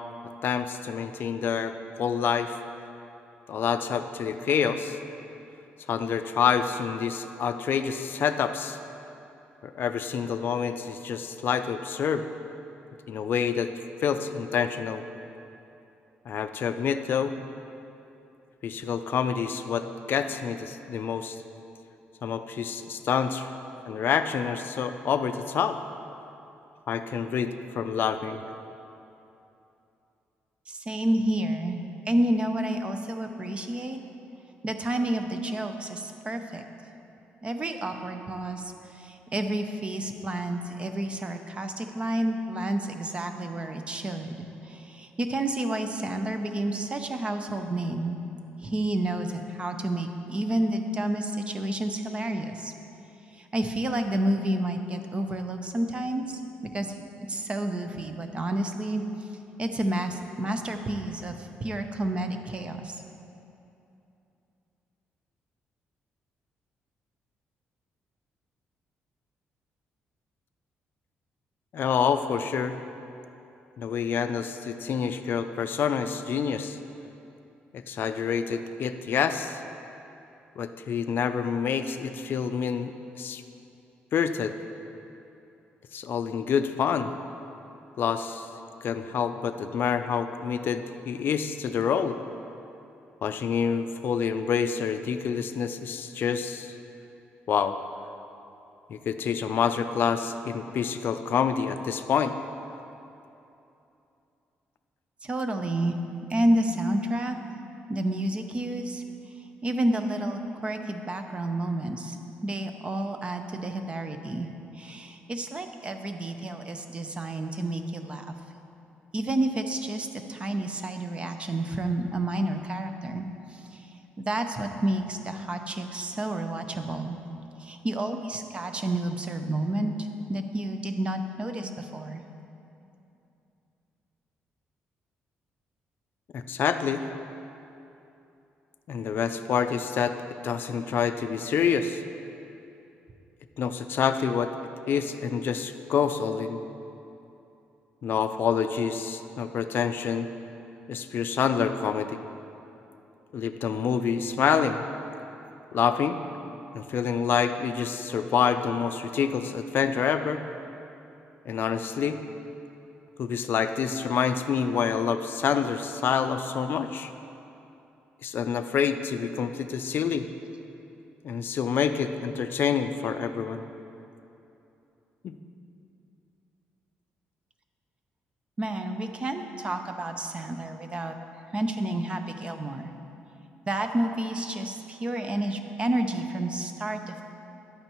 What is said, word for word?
attempts to maintain their wildlife to latch up to the chaos. Thunder thrives in these outrageous setups where every single moment is just slightly observed in a way that feels intentional. I have to admit though, physical comedy is what gets me the, the most. Some of his stunts and reactions are so over the top. I can breathe from laughing. Same here. And you know what I also appreciate? The timing of the jokes is perfect. Every awkward pause, every face plant, every sarcastic line lands exactly where it should. You can see why Sandler became such a household name. He knows how to make even the dumbest situations hilarious. I feel like the movie might get overlooked sometimes because it's so goofy, but honestly, it's a mas- masterpiece of pure comedic chaos. Oh, for sure. The way he handles the teenage girl persona is genius. Exaggerated it, yes, but he never makes it feel mean spirited. It's all in good fun. Plus, you can't help but admire how committed he is to the role. Watching him fully embrace the ridiculousness is just wow. You could teach a masterclass in physical comedy at this point. Totally. And the soundtrack, the music use, even the little quirky background moments, they all add to the hilarity. It's like every detail is designed to make you laugh, even if it's just a tiny side reaction from a minor character. That's what makes the hot chicks so rewatchable. You always catch a new observed moment that you did not notice before. Exactly. And the best part is that it doesn't try to be serious. It knows exactly what it is and just goes all in. No apologies, no pretension, just pure Sandler comedy. Leave the movie smiling, laughing, and feeling like you just survived the most ridiculous adventure ever. And honestly, movies like this reminds me why I love Sandler's style of so much. He's unafraid to be completely silly and still make it entertaining for everyone. Man, we can't talk about Sandler without mentioning Happy Gilmore. That movie is just pure energy, energy from start to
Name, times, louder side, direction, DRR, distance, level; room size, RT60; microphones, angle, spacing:
voice 1, 0.4-1.7 2.0-2.6 3.5-5.0 5.9-8.8 9.6-12.3 13.1-13.7 14.0-15.0 16.3-17.3 18.6-21.4 22.2-23.5 23.9-25.8 26.9-28.4 71.7-72.8 73.8-76.8 77.7-79.6 80.6-82.9 83.2-83.4 84.1-84.6 85.9-87.1 88.0-88.5 88.8-92.2 93.2-96.7 97.5-97.8 98.9-102.4 136.3-137.1 138.9-140.2 140.4-142.0 143.6-144.5 144.9-146.6 148.0-150.3 150.9-152.2 153.3-154.8 155.7-156.2 156.7-160.4 161.5-162.2 163.2-167.1 168.2-170.3 171.2-173.6 175.2-175.4, left 7 dB, 60° left, 10 dB, 0.4 m, -27 dB
voice 2, 30.7-31.8 32.1-34.0 34.6-36.6 37.4-48.2 48.6-52.7 53.3-56.4 56.7-57.0 57.3-59.0 59.6-63.0 105.2-106.0 106.3-107.4 107.9-109.0 109.6-112.2 112.4-114.5 114.7-118.3 119.1-123.9 124.2-127.2 127.6-132.2 178.6-181.1 181.5-182.8 183.7-187.2, right 1 dB, 30° right, 6 dB, 0.6 m, -30 dB
11.0 x 8.6 x 3.0 m, 2.9 s
cardioid pair, 110°, 4 cm